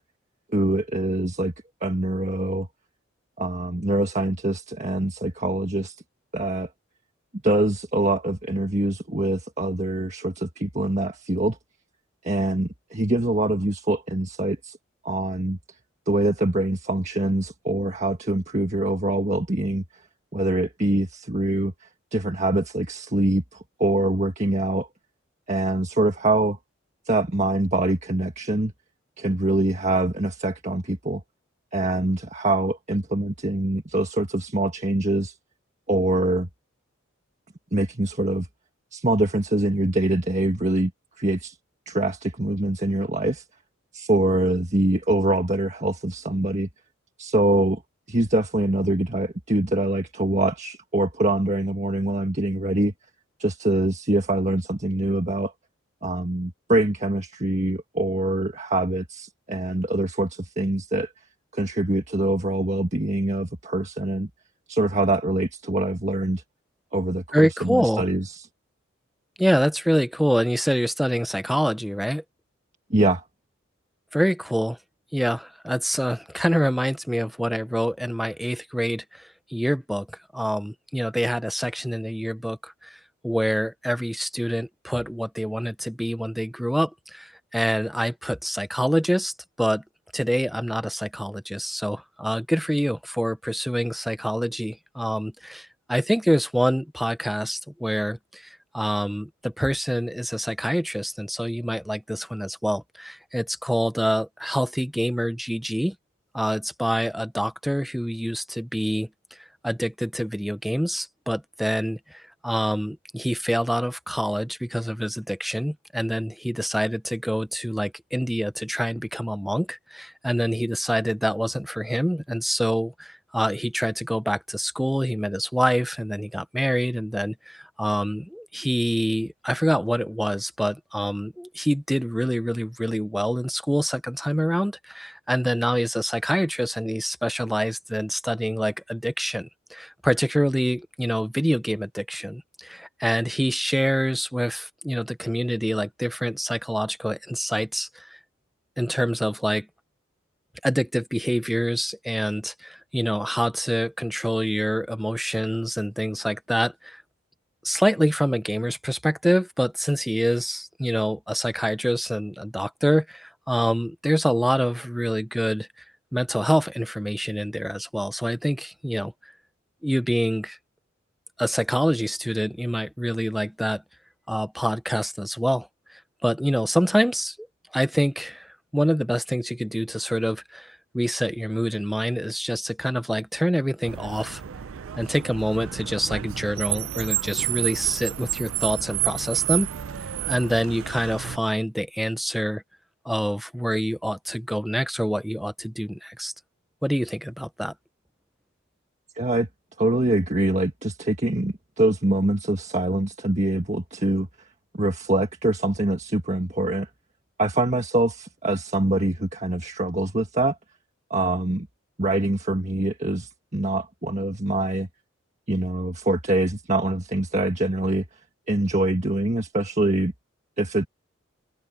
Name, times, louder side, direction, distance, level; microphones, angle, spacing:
voice 1, 0.5-1.5 1.8-2.7 3.4-6.0 6.3-6.7 7.3-11.6 12.2-14.8 15.0-15.6 16.1-19.8 20.3-24.9 25.5-26.6 27.0-28.7 29.2-31.2 31.7-35.4 35.9-36.5 37.7-38.5 38.9-40.9 41.2-41.6 41.9-43.4 43.9-46.7 47.2-47.8 48.1-52.9 53.4-55.5 56.0-61.1 61.5-64.3 64.7-66.4 66.9-68.4 72.9-73.2 199.1-199.5 199.8-204.5 204.8-206.9 207.4-210.6 211.1-211.7 212.0-214.9 215.5-218.0 218.5-220.1 220.6-220.9, right 2 dB, 35° right, 1.6 m, -24 dB
voice 2, 67.3-68.0 69.4-72.2 74.1-74.8 75.1-89.8 90.1-106.0 106.3-148.2 148.8-149.7 150.6-157.0 157.6-165.7 166.1-169.3 169.8-170.6 171.4-173.8 174.3-177.4 177.7-184.4 185.0-189.7 190.3-192.6 193.0-196.3 196.8-197.7, equal, ahead, 0.6 m, -26 dB
Car, 183.8-191.4, right 13 dB, 90° right, 0.5 m, -29 dB
head